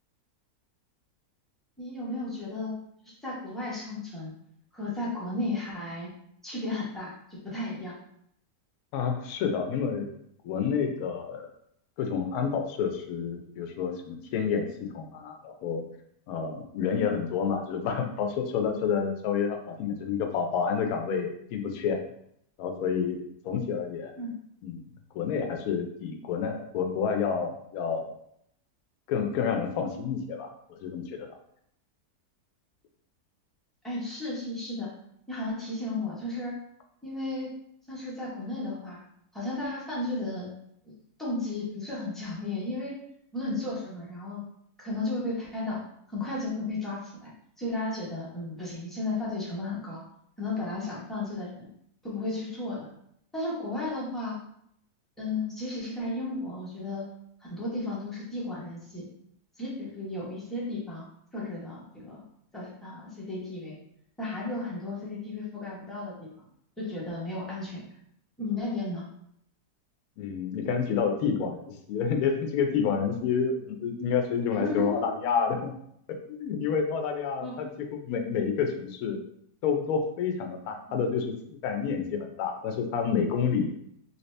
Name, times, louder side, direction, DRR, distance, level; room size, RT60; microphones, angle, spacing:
voice 1, 1.8-2.8 3.2-4.3 4.7-6.1 6.4-8.0 24.2-24.3 33.8-34.9 35.3-36.6 37.0-37.5 37.9-39.0 39.3-40.5 41.2-43.0 43.3-44.4 44.8-45.8 46.1-47.3 47.6-50.0 50.4-51.7 52.0-52.9 53.3-54.4 55.2-57.1 57.5-59.1 59.6-61.0 61.3-62.2 62.5-63.8 64.2-66.3 66.8-67.8 68.4-69.0 74.5-75.0 77.4-77.5 80.9-81.0, left 2 dB, ahead, -7 dB, 0.6 m, -34 dB
voice 2, 8.9-10.1 10.4-11.5 12.0-15.8 16.3-22.0 22.6-24.1 24.6-24.8 25.1-28.1 29.1-31.3 70.2-75.7 76.1-79.2 79.6-83.8, left 6 dB, 70° left, 4 dB, 1.0 m, -29 dB
3.1 x 2.7 x 3.2 m, 0.71 s
omnidirectional pair, 1.7 m